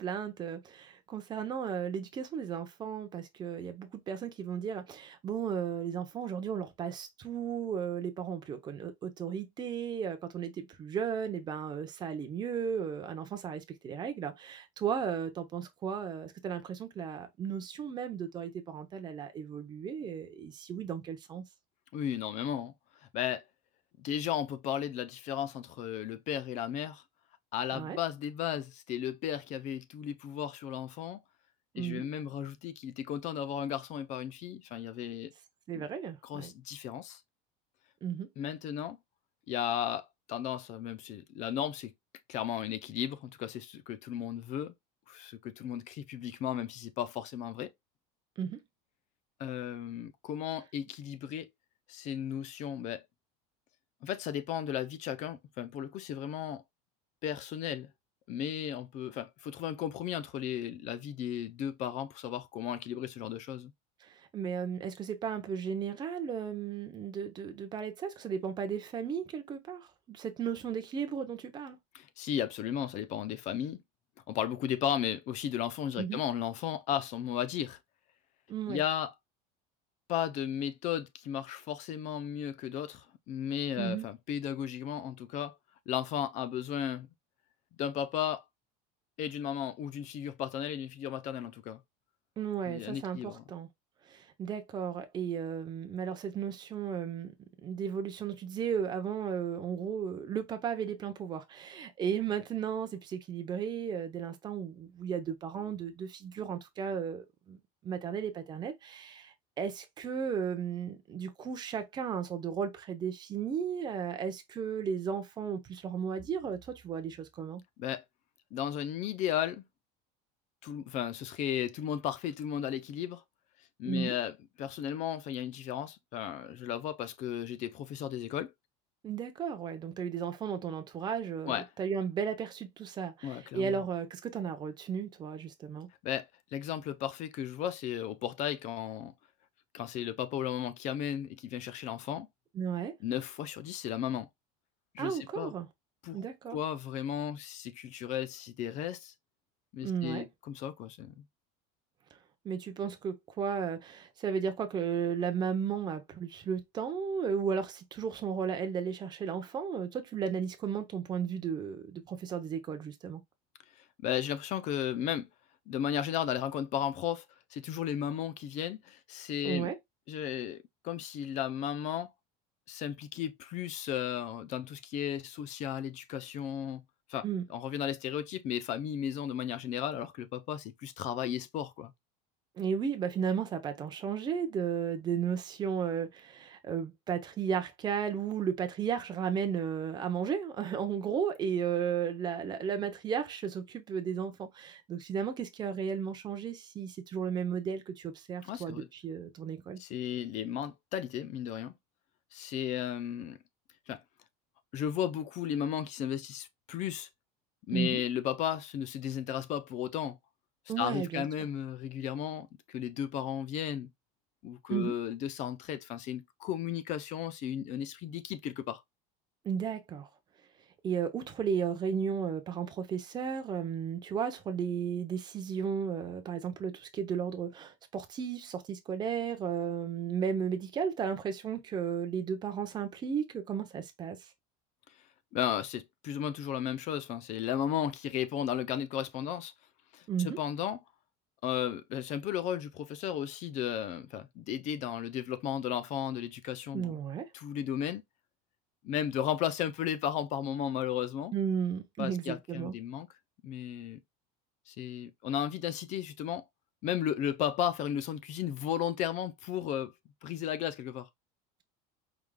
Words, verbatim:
plainte, heu, concernant, heu, l'éducation des enfants parce qu'il y a beaucoup de personnes qui vont dire: «Bon, heu, les enfants aujourd'hui on leur passe tout, heu, les parents ont plus aucune autorité, heu, quand on était plus jeunes et ben, heu, ça allait mieux, heu, un enfant ça respectait les règles». Toi, heu, tu en penses quoi, heu? Est-ce que tu as l'impression que la notion même d'autorité parentale, elle a évolué et et si oui, dans quel sens? Oui, énormément. Bah, déjà, on peut parler de la différence entre, heu, le père et la mère. À la Ouais. base des bases, c'était le père qui avait tous les pouvoirs sur l'enfant et je vais Mmh. même rajouter qu'il était content d'avoir un garçon et pas une fille. Enfin, il y avait C'est une vrai? Ouais. grosse différence. Mmh mh. Maintenant, il y a tendance, heu, même c'est la norme, c'est clairement un équilibre. En tout cas, c'est ce que tout le monde veut, ce que tout le monde crie publiquement, même si c'est pas forcément vrai. Mmh mh. Hem, comment équilibrer ces notions? Beh, en fait, ça dépend de la vie de chacun. Enfin, pour le coup, c'est vraiment personnel, mais on peut enfin, il faut trouver un compromis entre les la vie des deux parents pour savoir comment équilibrer ce genre de choses. Mais, hem, est-ce que c'est pas un peu général, hem, de de de parler de ça? Est-ce que ça dépend pas des familles quelque part? Cette notion d'équilibre dont tu parles? Si, absolument, ça dépend des familles. On parle beaucoup des parents, mais aussi de l'enfant Mmh mh. directement. L'enfant a son mot à dire. Il y Moui. a pas de méthode qui marche forcément mieux que d'autres, mais, heu, Mmh mh. enfin, pédagogiquement, en tout cas, l'enfant a besoin d'un papa et d'une maman ou d'une figure paternelle et d'une figure maternelle, en tout cas. Mouais, Il y a ça un c'est équilibre. important. D'accord et hem, mais alors cette notion, hem, d'évolution dont tu disais, heu, avant, heu, en gros, heu, le papa avait les pleins pouvoirs et maintenant c'est plus équilibré, heu, dès l'instant où où il y a deux parents, deux deux figures en tout cas, heu, maternelle et paternelle. Est-ce que, hem, du coup, chacun a un sorte de rôle prédéfini? Heu, est-ce que les enfants ont plus leur mot à dire? Heu, toi, tu vois les choses comment? Beh, dans un idéal, tout enfin, ce serait tout le monde parfait, tout le monde à l'équilibre, Mmh mais, mh. heu, personnellement, enfin, il y a une différence. Enfin, je la vois parce que j'étais professeur des écoles. D'accord, ouais, donc tu as eu des enfants dans ton entourage, Ouais. heu, tu as eu un bel aperçu de tout ça Ouais, et clairement. alors, heu, qu'est-ce que tu en as retenu toi, justement? Beh, l'exemple parfait que je vois, c'est au portail quand quand c'est le papa ou la maman qui amène et qui vient chercher l'enfant, Ouais. neuf fois sur dix, c'est la maman. Je Ah sais pas encore? D'accord. pourquoi vraiment, si c'est culturel, si c'est des restes, mais Mouais. c'est comme ça, quoi, c'est Mais tu penses que quoi, heu, ça veut dire quoi? Que la maman a plus le temps, heu, ou alors c'est toujours son rôle à elle d'aller chercher l'enfant? Heu, toi, tu l'analyses comment ton point de vue de de professeur des écoles, justement? Bah, j'ai l'impression que même de manière générale dans les rencontres parents-prof, c'est toujours les mamans qui viennent. C'est Ouais. j'ai comme si la maman s'impliquait plus, heu, dans tout ce qui est social, éducation, enfin, Mmh. on revient dans les stéréotypes, mais famille, maison de manière générale, alors que le papa, c'est plus travail et sport, quoi. Et oui, bah, finalement ça a pas tant changé de des notions, heu heu, patriarcales où le patriarche ramène, heu, à manger, en gros et heu, la la la matriarche s'occupe des enfants. Donc finalement, qu'est-ce qui a réellement changé si c'est toujours le même modèle que tu observes Ouais, toi c'est vrai. depuis, heu, ton école? C'est les mentalités, mine de rien. C'est, hem, enfin, je vois beaucoup les mamans qui s'investissent plus, Mmh mh. mais le papa se ne se désintéresse pas pour autant. Ça Ouais, arrive bien quand sûr. même, heu, régulièrement que les deux parents viennent ou Mmh mh. que les deux s'entraident. Enfin, c'est une communication, c'est une un esprit d'équipe quelque part. D'accord et heu, outre les, heu, réunions, heu, parents-professeurs, hem, tu vois, sur les décisions, heu, par exemple, tout ce qui est de l'ordre sportif, sorties scolaires, hem, même médical, tu as l'impression que les deux parents s'impliquent? Comment ça se passe? Ben, c'est plus ou moins toujours la même chose, enfin, c'est la maman qui répond dans le carnet de correspondance. Mmh mh. Cependant, heu, bah, c'est un peu le rôle du professeur aussi de enfin, d'aider dans le développement de l'enfant, de l'éducation dans Ouais. tous les domaines, même de remplacer un peu les parents par moment malheureusement, Mmh, parce qu'il y a quand même des exactement. manques, mais c'est on a envie d'inciter justement, même le le papa à faire une leçon de cuisine volontairement pour, heu, briser la glace quelque part.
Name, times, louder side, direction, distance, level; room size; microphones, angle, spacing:
voice 1, 0.0-21.4 27.7-28.0 31.7-32.1 35.7-36.5 38.0-38.3 48.4-48.6 64.3-71.8 76.0-76.2 78.5-78.8 83.8-84.0 92.4-93.7 94.1-97.3 97.6-116.6 116.8-117.6 123.8-124.1 129.0-135.9 142.5-142.9 145.0-145.7 146.1-146.6 149.8-150.2 152.4-163.2 169.4-169.8 177.2-177.4 182.6-199.8 207.7-208.0 210.7-211.2 214.7-214.9 219.4-220.1 220.8-234.2 240.1-240.4 246.7-247.3 251.3-252.7, right 7 dB, 20° right, 0.7 m, -34 dB
voice 2, 21.9-22.7 23.1-23.4 24.0-27.0 27.5-31.2 31.8-35.3 35.7-35.9 36.2-37.2 38.4-39.0 39.5-41.9 42.3-44.7 45.1-47.7 49.4-51.5 51.9-53.0 54.0-56.6 57.2-57.9 58.3-63.7 71.9-73.8 74.3-77.8 78.7-79.1 80.1-85.5 85.9-87.1 87.8-88.4 89.2-91.8 92.7-93.4 117.8-118.0 118.5-119.6 120.6-123.2 123.8-128.5 131.5-131.7 133.2-133.8 136.0-139.1 139.7-142.3 143.0-144.3 144.9-145.5 146.0-146.2 146.5-149.1 149.7-151.2 164.0-165.3 165.7-167.2 167.5-169.7 170.1-172.1 172.7-176.8 177.1-177.2 177.5-181.9 198.4-198.9 199.8-201.7 202.3-203.4 203.9-204.0 204.7-207.1 207.7-210.2 210.8-213.9 214.4-218.8 235.3-239.5 239.9-240.8 241.4-246.9 247.3-248.0 248.8-251.3 252.0-253.1 253.4-254.0 254.7-256.4 256.8-259.9 260.2-261.1, left 10 dB, 35° left, 0.5 m, -35 dB
4.9 x 3.5 x 2.2 m
cardioid pair, 170°, 20 cm